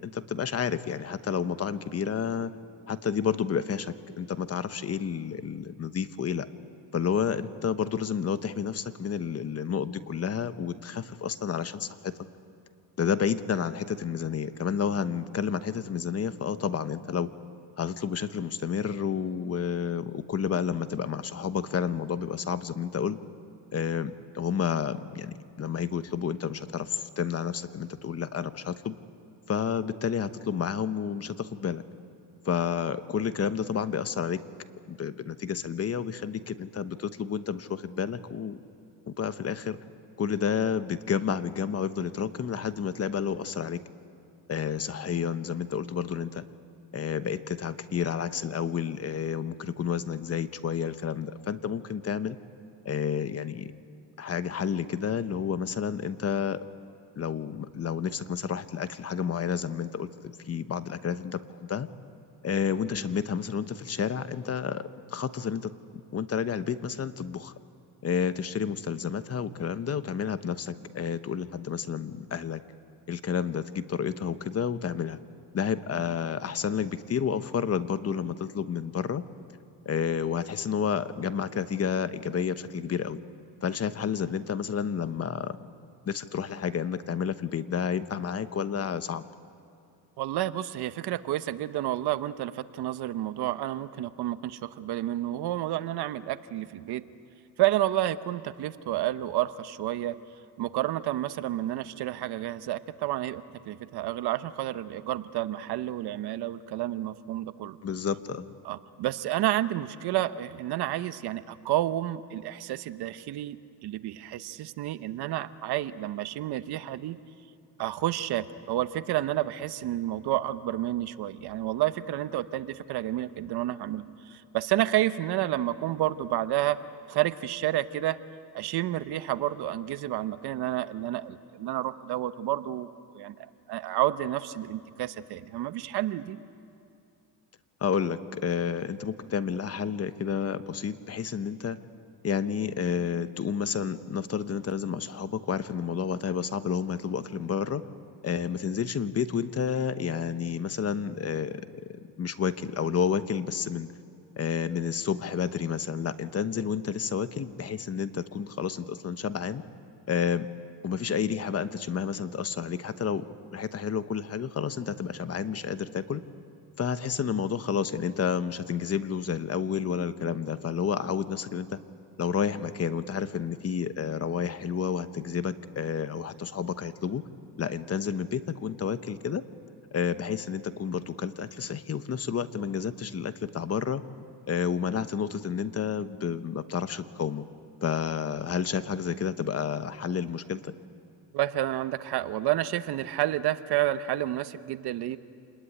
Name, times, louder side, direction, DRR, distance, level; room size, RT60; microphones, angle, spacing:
voice 1, 0.0-2.5 2.9-6.5 6.9-12.1 13.0-17.3 17.8-23.2 23.7-28.9 29.5-31.8 32.4-34.4 34.9-38.6 39.1-39.8 40.2-43.8 44.5-46.4 46.9-52.4 52.8-53.7 54.2-56.6 57.2-60.1 60.4-61.9 62.4-67.5 68.0-72.6 73.1-75.2 75.5-79.2 79.8-83.2 83.6-85.6 86.1-89.2 107.8-108.5 137.8-141.8 142.2-147.8 148.2-151.9 152.2-153.9 154.4-159.6 160.1-160.5 160.8-163.2 163.5-166.2 166.8-171.8 172.2-177.2 177.6-179.4 179.9-184.0 184.4-187.5 187.8-190.7, left 7 dB, 35° left, 12 dB, 1.1 m, -30 dB
voice 2, 90.2-97.0 97.6-100.2 100.6-107.8 108.6-117.2 117.8-126.8 127.1-128.2 128.5-133.3 133.7-136.4 191.3-195.2, right 14 dB, 60° right, 13 dB, 1.0 m, -30 dB
27.5 x 20.0 x 10.0 m, 2.5 s
cardioid pair, 110°, 43 cm